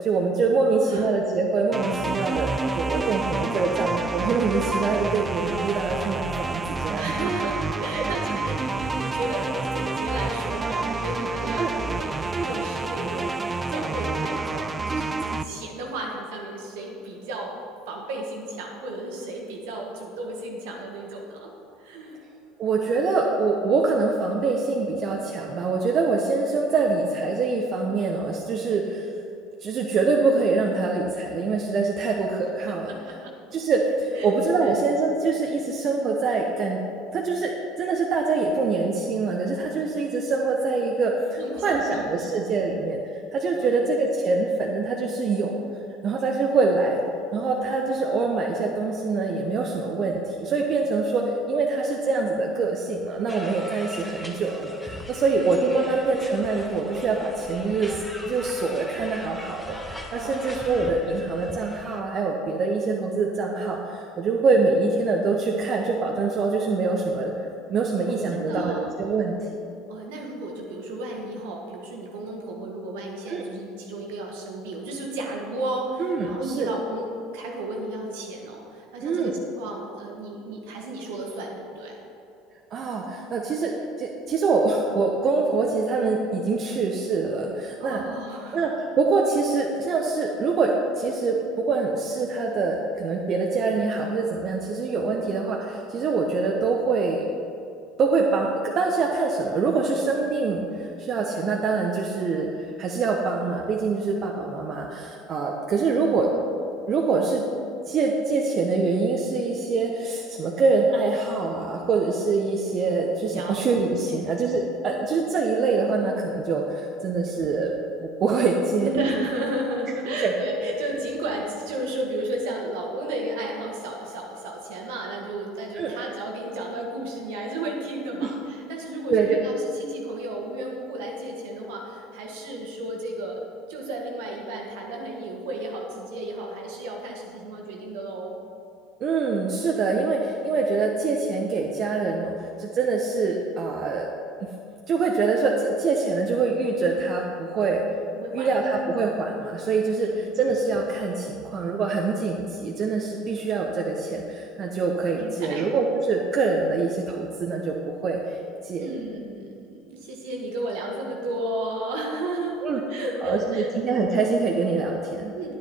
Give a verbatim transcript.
就我们就莫名其妙的结婚，莫名其妙的有个共同的这个账户，莫名其妙的对比例到要去买房子这样。钱的话题上面，谁比较防备心强，或者是谁比较主动性强的那种呢？我觉得我我可能防备性比较强吧。我觉得我先生在理财这一方面哦，就是就是绝对不可以让他理财的，因为实在是太不可靠了。就是我不知道我先生就是一直生活在感，他就是真的是大家也不年轻嘛，可是他就是一直生活在一个幻想的世界里面，他就觉得这个钱反正他就是有，然后他就会来。然后他就是偶尔买一些东西呢，也没有什么问题，所以变成说，因为他是这样子的个性嘛，那我们也在一起很久了，所以我就慢慢变成那一个，我必须要把钱就是就锁的看得好好的，那甚至说我的银行的账号还有别的一些投资的账号，我就会每一天的都去看，去保证说就是没有什么没有什么意想不到的一些问题。哦，那如果就比如说万一哈，比如说你公公婆婆如果万一现在就是其中一个要生病，就是假如哦，嗯，然后是老公开口问你要钱哦，那像这个情况，呃，你你还是你说了算，对不对？啊，那其实其实我我公婆其实他们已经去世了，那那不过其实像是如果其实不管是他的可能别的家人也好或者怎么样，其实有问题的话，其实我觉得都会都会帮，当然是要看什么。如果是生病需要钱，那当然就是还是要帮嘛，毕竟就是爸爸妈妈啊、呃。可是如果如果是借借钱的原因是一些什么个人爱好啊，或者是一些就想要去旅行啊，就是呃就是这一类的话，那可能就真的是不会借。对，就尽管就是说，比如说像老公的一个爱好，小小小钱嘛，那就那就他只要给你讲段故事，你还是会听的嘛。但是如果是遇到是亲戚朋友无缘无故来借钱的话，还是说这个就算另外一半谈得很隐晦也好，直接也好，还是要看实际情况决定的喽。嗯，是的，因为因为觉得借钱给家人，这真的是啊、呃，就会觉得说借钱了就会预着他不会预料他不会还嘛，所以就是真的是要看情况。如果很紧急，真的是必须要有这个钱，那就可以借；如果不是个人的一些投资，那就不会借。嗯，谢谢你跟我聊这么多。嗯，好，今天很开心可以跟你聊天。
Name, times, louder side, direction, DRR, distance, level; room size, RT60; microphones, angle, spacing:
voice 1, 0.0-7.1 7.9-8.0 11.6-11.7 22.6-29.1 29.6-32.9 33.5-36.8 37.1-37.5 37.8-43.0 43.3-45.5 46.0-47.0 47.3-58.0 58.3-67.3 67.7-69.6 73.3-73.4 76.0-76.7 79.0-79.3 82.7-83.7 84.0-88.0 88.5-88.7 89.0-97.2 98.0-106.3 106.9-107.5 107.9-117.7 118.0-118.9 120.2-120.3 125.7-125.9 129.1-129.4 139.0-144.1 144.4-144.5 144.9-147.8 148.3-158.2 158.6-159.0 162.6-162.8 163.2-165.3, right 4 dB, 45° right, 0 dB, 1.0 m, -24 dB
voice 2, 0.6-1.1 6.9-17.5 17.9-21.5 21.8-22.2 32.8-33.3 34.2-34.3 34.6-34.7 41.4-42.4 43.6-43.9 55.2-55.5 55.8-55.9 60.1-60.5 68.3-69.2 69.9-82.0 87.8-88.6 106.0-106.1 113.3-113.7 117.0-117.3 118.8-133.4 133.7-138.4 148.1-148.6 150.0-150.3 155.1-155.7 158.7-163.7 165.3-165.5, right 1 dB, 65° right, 0 dB, 1.7 m, -33 dB
sound 1, 1.7-15.4, right 3 dB, 20° right, 0.5 m, -29 dB
sound 2, 53.3-62.0, left 1 dB, 10° left, 1.4 m, -40 dB
10.5 x 9.7 x 4.3 m, 2.5 s
figure-of-eight pair, 65°, 0 cm